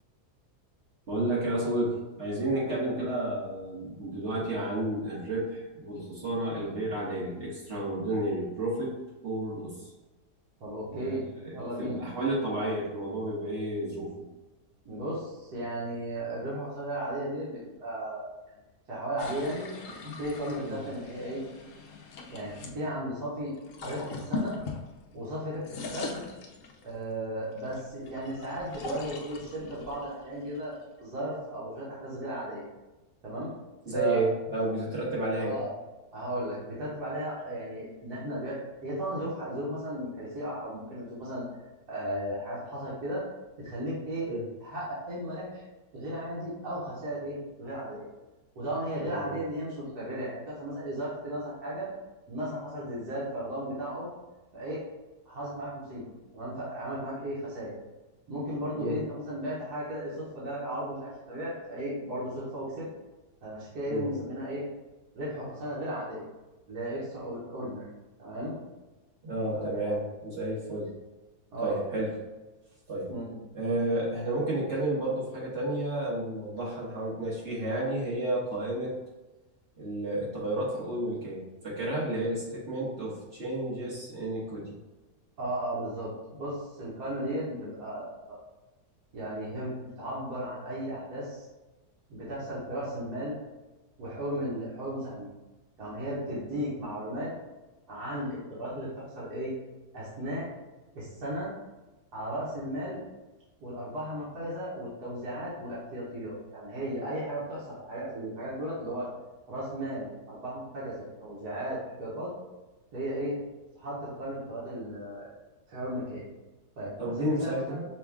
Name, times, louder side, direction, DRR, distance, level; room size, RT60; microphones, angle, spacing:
voice 1, 1.1-9.0 9.2-9.9 10.9-11.3 11.8-14.2 20.7-20.8 33.8-35.6 44.2-44.4 49.0-49.3 58.7-59.0 63.9-64.1 69.2-70.9 71.6-72.1 72.9-73.1 73.5-78.9 79.8-84.8 117.0-117.8, right 1 dB, 45° right, -6 dB, 1.5 m, -31 dB
voice 2, 10.6-11.2 11.5-12.0 14.9-18.3 18.9-19.7 20.0-21.4 22.3-23.5 23.8-24.6 25.1-26.2 26.8-30.7 31.0-32.6 33.2-33.5 33.9-34.2 35.4-35.7 36.1-41.4 41.9-43.2 43.6-44.3 44.6-45.7 45.9-48.1 48.6-51.9 52.3-54.1 54.5-54.8 55.3-57.8 58.3-62.9 63.4-64.6 65.1-66.2 66.7-67.9 68.2-68.5 69.5-70.1 71.5-71.8 73.1-73.4 85.4-88.4 89.1-91.4 92.1-93.4 94.0-95.3 95.8-97.3 97.9-99.5 99.9-100.5 101.0-101.5 102.1-103.0 103.6-109.1 109.5-112.3 112.9-113.4 113.8-115.3 115.7-116.2 116.8-117.8, right 1 dB, 70° right, -8 dB, 1.7 m, -35 dB
sound 1, 19.2-22.7 23.6-25.3 25.5-27.0 27.6-31.0, left 3 dB, 65° left, 0.9 m, -40 dB
5.7 x 2.3 x 3.5 m, 1.1 s
omnidirectional pair, 1.7 m